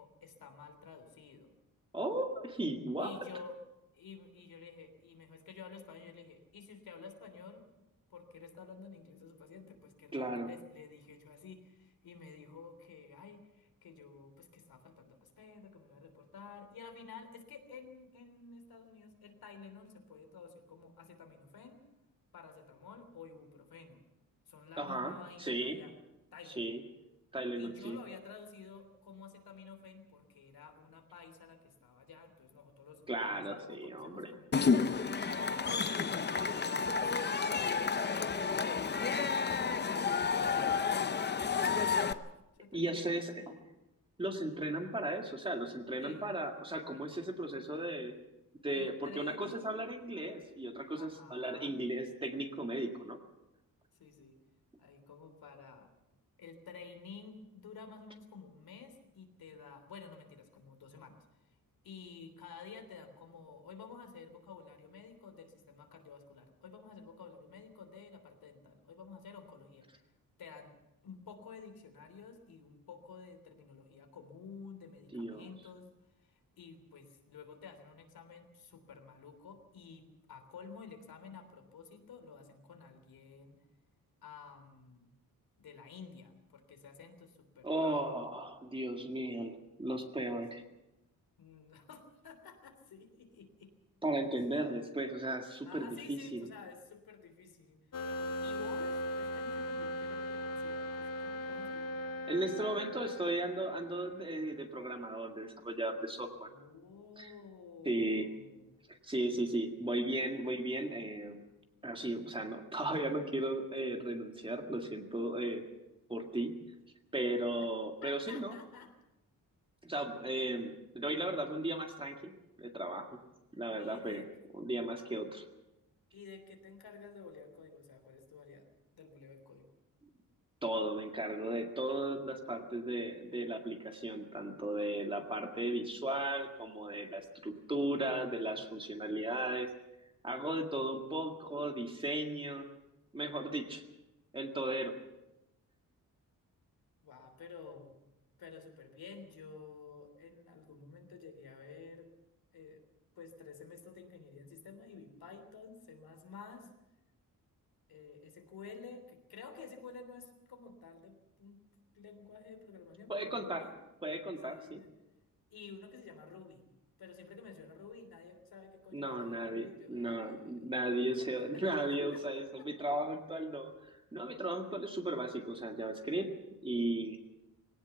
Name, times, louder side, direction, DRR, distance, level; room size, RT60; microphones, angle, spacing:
voice 1, 0.0-1.5 3.0-3.6 3.9-7.7 8.1-21.8 22.3-24.0 24.5-25.9 26.3-26.7 27.6-41.4 41.7-43.7 46.0-46.3 48.7-49.8 50.9-51.8 54.0-54.4 54.8-55.9 56.4-61.6 61.8-69.9 70.4-70.8 71.0-75.9 76.2-83.6 84.2-85.1 85.6-88.0 91.4-93.7 94.4-94.5 95.6-97.8 98.1-101.8 106.4-108.8 118.0-118.9 123.7-124.3 126.1-129.7 137.8-138.6 147.0-148.0 148.4-152.1 152.5-152.8 153.2-156.7 157.9-161.6 161.9-163.7 164.4-164.9 165.5-166.7 167.0-170.7 171.2-171.6 171.9-172.7, left 5 dB, 85° left, 6 dB, 3.4 m, -52 dB
voice 2, 1.9-3.3 10.1-10.5 24.8-25.8 26.6-26.8 27.3-28.0 33.1-34.3 40.6-40.7 42.7-43.3 44.2-48.1 48.6-53.2 75.1-75.5 87.6-90.6 94.0-96.5 102.3-106.5 107.2-107.3 107.9-108.3 109.0-111.4 111.8-115.6 116.1-116.6 117.1-118.6 119.8-122.3 122.6-123.1 123.5-124.2 124.5-125.5 130.6-139.7 140.2-142.7 143.1-143.8 144.3-145.0 163.1-163.6 164.0-164.8 168.9-176.3 176.6-177.2, right 1 dB, 15° right, 4 dB, 2.0 m, -36 dB
Cheering / Crowd, 34.5-42.1, left 5 dB, 30° left, 0.7 m, -31 dB
sound 1, 97.9-104.3, left 1 dB, 65° left, 1.8 m, -39 dB
20.5 x 18.0 x 7.0 m, 0.94 s
wide cardioid pair, 160°, 36 cm